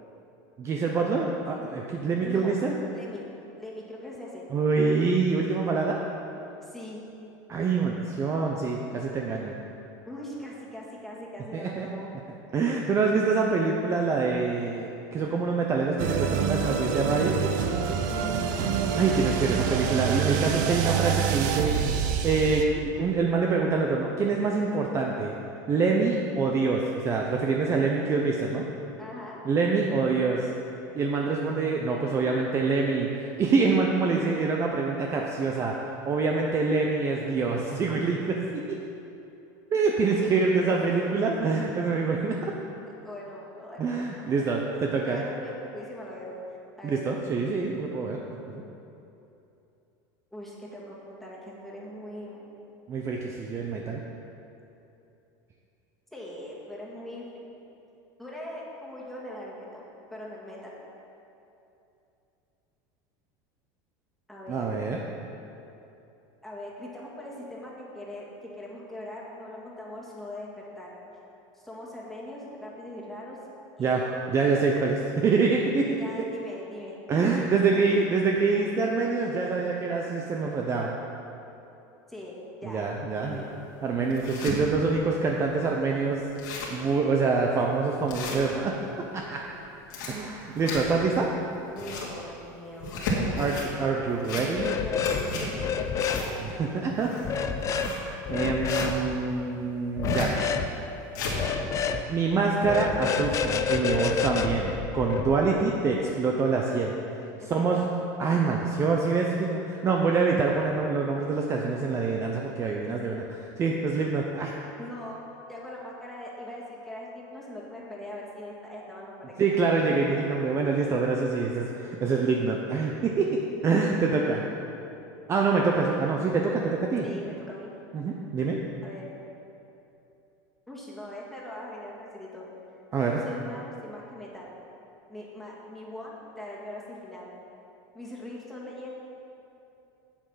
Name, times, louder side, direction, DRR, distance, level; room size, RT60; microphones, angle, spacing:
voice 1, 0.6-2.7 4.5-6.0 7.5-9.6 11.5-11.9 12.5-17.4 19.0-21.8 22.2-25.3 25.7-28.7 29.4-30.5 30.9-38.6 39.7-42.4 43.8-45.2 46.8-48.2 48.5-48.6 52.9-54.0 64.5-65.0 73.8-74.0 74.3-76.3 77.1-80.9 82.6-83.4 83.8-86.2 86.7-88.8 89.1-89.4 90.1-91.3 93.4-94.8 96.4-97.1 97.8-100.3 102.1-107.0 107.5-107.8 108.2-114.5 119.4-124.5 125.3-127.1 127.9-128.6 132.9-133.2, right 4 dB, 25° right, 0 dB, 0.7 m, -26 dB
voice 2, 2.2-2.6 2.9-3.3 3.6-4.4 6.6-7.0 10.1-12.1 18.1-19.0 29.0-29.4 40.1-40.3 40.6-40.8 43.0-44.5 45.1-46.3 46.8-47.0 50.3-52.5 56.1-57.2 58.2-59.8 60.1-60.8 64.3-64.7 66.4-68.3 68.6-70.5 70.8-70.9 71.5-73.4 73.8-74.2 76.0-77.0 77.6-78.0 82.1-82.8 83.1-83.5 91.7-92.9 93.3-93.6 94.4-94.5 94.8-95.1 95.4-96.7 107.4-107.8 114.8-115.2 115.5-119.4 127.0-127.7 128.8-129.1 130.7-132.4 133.0-134.5 135.1-137.3 137.9-138.9, left 1 dB, ahead, -5 dB, 1.9 m, -41 dB
sound 1, 16.0-22.7, right 7 dB, 75° right, 0.8 m, -27 dB
sound 2, 83.2-83.3 83.8-84.6 85.1-85.2 85.5-85.6 86.0-86.1 86.3-86.8 87.3-87.4 88.1-88.9 89.6-91.1 91.6-92.2 92.7-93.7 94.1-94.7 95.0-98.9 100.0-100.4 100.8-101.4, left 2 dB, 85° left, 2.4 m, -33 dB
sound 3, 94.6-95.2 95.5-96.2 97.2-97.9 98.3-98.9 100.0-100.7 101.3-102.0 102.6-105.3, left 7 dB, 30° left, 0.6 m, -28 dB
8.4 x 7.8 x 5.7 m, 2.9 s
supercardioid pair, 140°, 10 cm